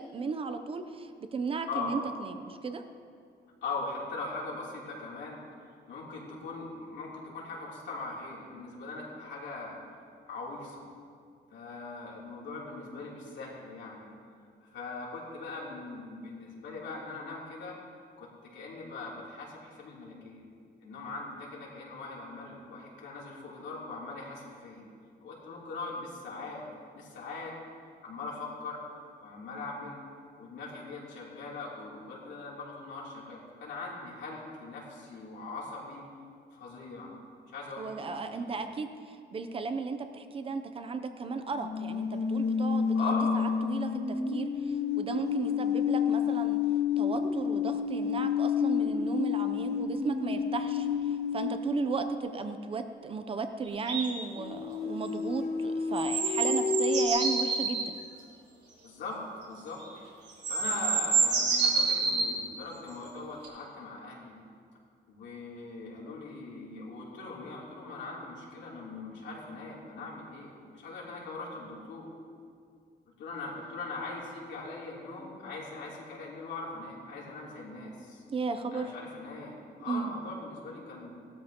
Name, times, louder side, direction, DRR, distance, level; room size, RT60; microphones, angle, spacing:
voice 1, 0.0-2.8 37.8-43.1 43.6-46.6 47.0-57.9 78.3-78.9 79.9-80.1, right 4 dB, 30° right, 8 dB, 0.6 m, -35 dB
voice 2, 1.7-2.0 3.6-5.4 5.9-9.7 10.3-10.9 11.5-14.1 14.6-17.8 18.2-20.5 20.8-24.8 25.2-26.6 26.9-27.5 28.0-28.8 29.2-30.0 30.4-36.1 36.5-37.1 37.5-38.6 42.9-43.4 58.8-59.8 60.1-64.4 65.1-72.1 73.2-78.2 78.7-81.1, left 3 dB, 85° left, -4 dB, 3.2 m, -40 dB
sound 1, 41.5-52.6 54.4-57.1, left 6 dB, 65° left, 1.1 m, -30 dB
sound 2, 53.9-54.1 56.0-57.9 59.8-59.9 60.3-62.3 63.4-63.5, right 4 dB, 70° right, 3.3 m, -28 dB
18.5 x 12.5 x 2.9 m, 2.3 s
cardioid pair, 170°, 18 cm